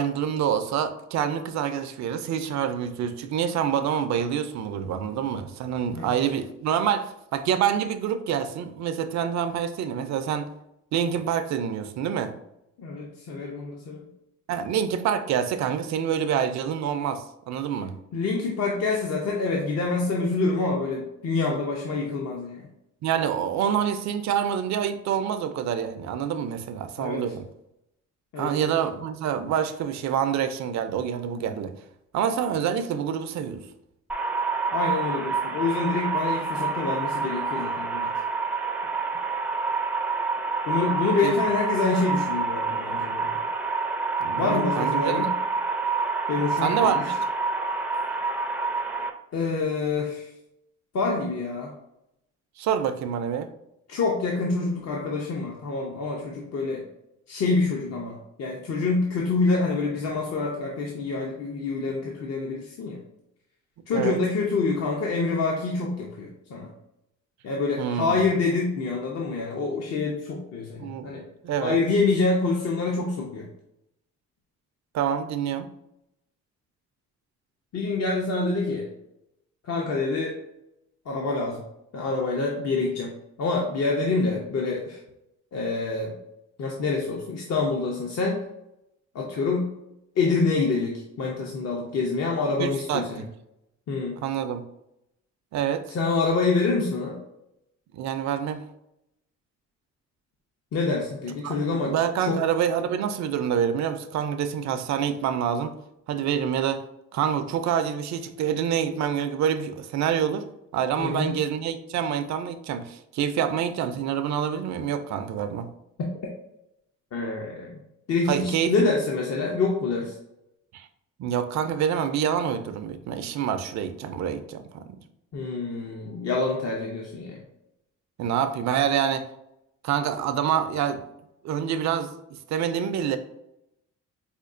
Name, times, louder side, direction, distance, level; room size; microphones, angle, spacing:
voice 1, 0.0-10.5 10.9-12.3 14.5-17.9 23.0-27.4 28.4-31.7 32.1-33.6 41.2-41.3 44.2-45.3 46.6-47.1 52.6-53.5 63.9-64.2 67.8-68.2 70.8-71.8 74.9-75.7 92.6-93.3 94.2-94.7 95.5-95.9 97.9-98.6 101.4-105.8 106.1-106.8 107.1-110.5 110.7-115.7 118.3-118.9 120.7-120.9 121.2-125.0 128.2-129.3 129.8-131.1 131.4-133.2, right 8 dB, 65° right, 0.4 m, -27 dB
voice 2, 12.8-14.1 18.1-22.7 27.0-27.2 28.3-28.7 34.7-38.1 40.7-43.4 44.4-45.3 46.3-47.1 49.3-50.3 50.9-51.7 53.9-56.9 57.3-63.0 63.9-66.7 67.4-71.2 71.6-73.5 77.7-78.9 79.6-80.3 81.1-81.6 81.9-83.1 83.4-85.0 85.5-86.2 86.6-88.4 89.1-89.7 90.2-93.2 93.9-94.2 95.9-97.2 100.7-101.9 102.2-102.4 111.0-111.3 117.1-117.8 118.1-120.1 125.3-127.4, left 3 dB, 55° left, 0.6 m, -26 dB
sound 1, 34.1-49.1, right 4 dB, 5° right, 0.4 m, -27 dB
5.0 x 2.3 x 2.5 m
cardioid pair, 90°, 30 cm